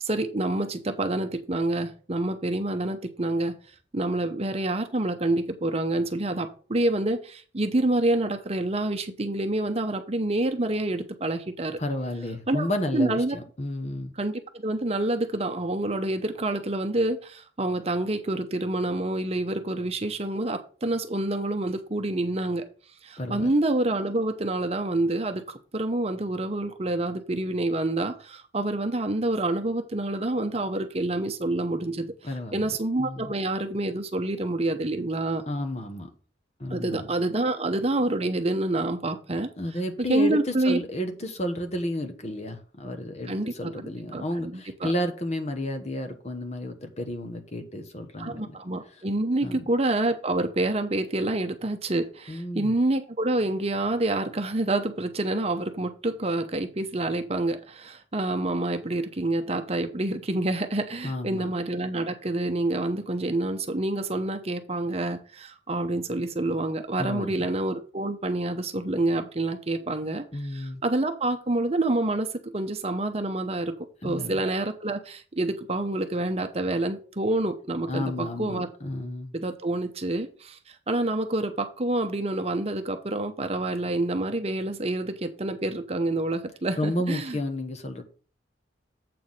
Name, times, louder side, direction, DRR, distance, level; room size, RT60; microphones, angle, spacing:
voice 1, 0.0-3.6 3.9-11.8 12.5-12.7 12.9-13.4 14.2-22.7 23.0-25.4 25.7-32.1 32.5-35.4 36.7-39.5 40.1-40.8 43.3-44.9 48.2-70.2 70.5-73.7 74.0-78.7 79.3-87.4, right 2 dB, 35° right, 7 dB, 0.8 m, -27 dB
voice 2, 11.8-14.1 23.2-23.5 32.2-33.3 35.5-36.1 36.6-37.1 39.6-48.5 48.9-49.0 49.4-49.7 52.3-52.8 61.0-61.5 67.0-67.5 70.3-70.8 74.0-74.4 77.9-79.3 86.8-88.0, left 1 dB, 35° left, 6 dB, 1.1 m, -32 dB
7.7 x 4.7 x 5.5 m, 0.39 s
head